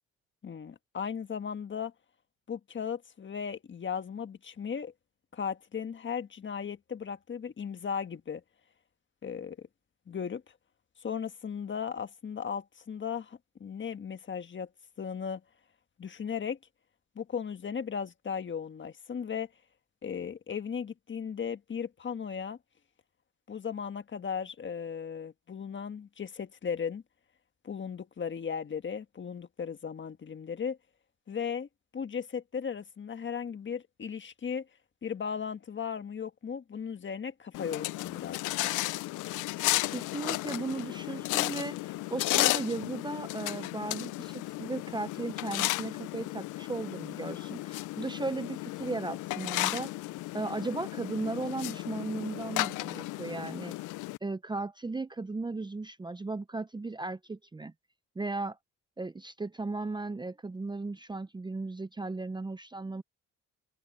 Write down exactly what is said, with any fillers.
Hmm. Aynı zamanda bu kağıt ve yazma biçimi katilin her cinayette bıraktığı bir imza gibi e, görüp sonrasında aslında altında ne mesaj yattığını düşünerek bu konu üzerine birazcık daha yoğunlaşsın ve e, evine gittiğinde bir panoya bu zamana kadar e, bulunan cesetlerin bulundukları yerleri, bulundukları zaman dilimleri ve bu cesetler arasında herhangi bir ilişki, bir bağlantı var mı yok mu? Bunun üzerine kafa yorması lazım. Kesinlikle bunu düşünsün ve o sırada yazıda e, bariz bir şekilde katilin kendisine kafayı takmış olduğunu görsün. Bu da şöyle bir fikir yaratsın anda. E, acaba kadınlara olan düşmanlığından mı çıktı yani? E, katili kadınlar üzmüş mü? Acaba bu katil bir erkek mi? Veya e, işte tamamen e, kadınların şu anki günümüzdeki hallerinden hoşlanmaması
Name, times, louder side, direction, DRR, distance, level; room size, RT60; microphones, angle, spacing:
voice 1, 0.4-1.9 2.5-4.9 5.3-8.4 9.2-9.7 10.1-10.4 11.0-14.7 15.0-15.4 16.0-16.6 17.1-19.5 20.0-22.6 23.5-27.0 27.6-30.8 31.3-31.7 31.9-34.7 35.0-38.7, left 7 dB, 40° left, 1.5 m, -36 dB
sound 1, 37.5-54.2, left 18 dB, 80° left, 0.5 m, -34 dB
voice 2, 39.9-49.9 50.3-53.7 54.2-57.7 58.2-58.6 59.0-63.0, right 3 dB, 15° right, 0.6 m, -36 dB
open air
cardioid pair, 90°, 30 cm